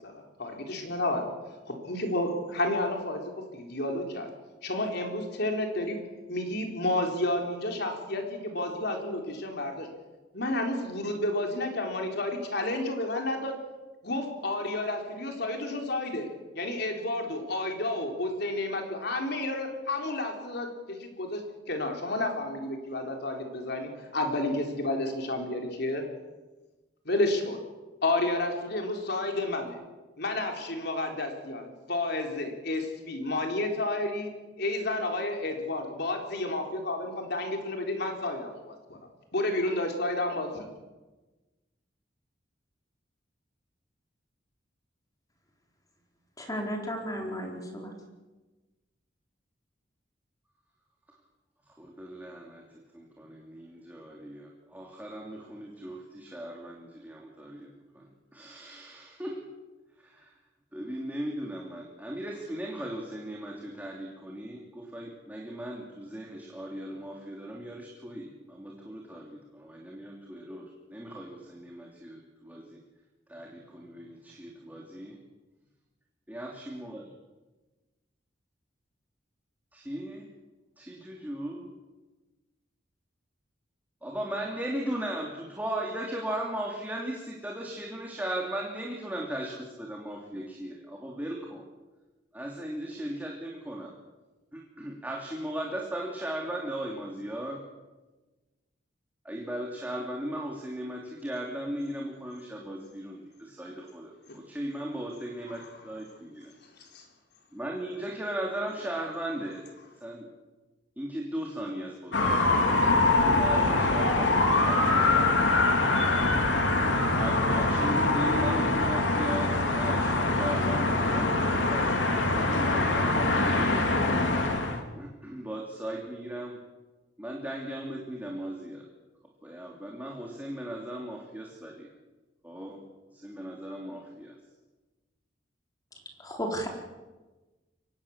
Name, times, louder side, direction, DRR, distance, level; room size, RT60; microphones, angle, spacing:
voice 1, 0.0-1.2 1.8-3.2 3.5-4.3 4.6-6.0 6.3-9.9 10.3-13.5 14.0-16.3 16.5-21.4 21.7-26.1 27.1-27.6 28.0-29.8 30.2-34.3 34.6-39.0 39.3-40.7 104.3-104.4 106.9-107.0, left 2 dB, 65° left, 3 dB, 4.0 m, -31 dB
voice 2, 46.4-47.9 136.2-136.7, equal, 20° left, 1 dB, 4.2 m, -34 dB
voice 3, 51.8-57.7 57.9-59.4 60.0-60.3 60.7-72.8 73.3-75.2 76.3-77.1 79.7-80.3 80.8-81.7 84.0-91.7 92.3-93.9 94.5-97.7 99.2-106.5 107.5-109.6 110.0-110.3 111.0-113.0 113.3-115.6 116.5-116.6 117.1-123.8 124.6-124.7 124.9-126.6 127.2-128.9 129.4-131.9 132.4-132.8 133.1-134.3, right 1 dB, 10° right, -1 dB, 2.8 m, -37 dB
sound 1, 112.1-124.8, left 2 dB, 85° left, 3.3 m, -24 dB
24.0 x 18.5 x 7.3 m, 1.2 s
head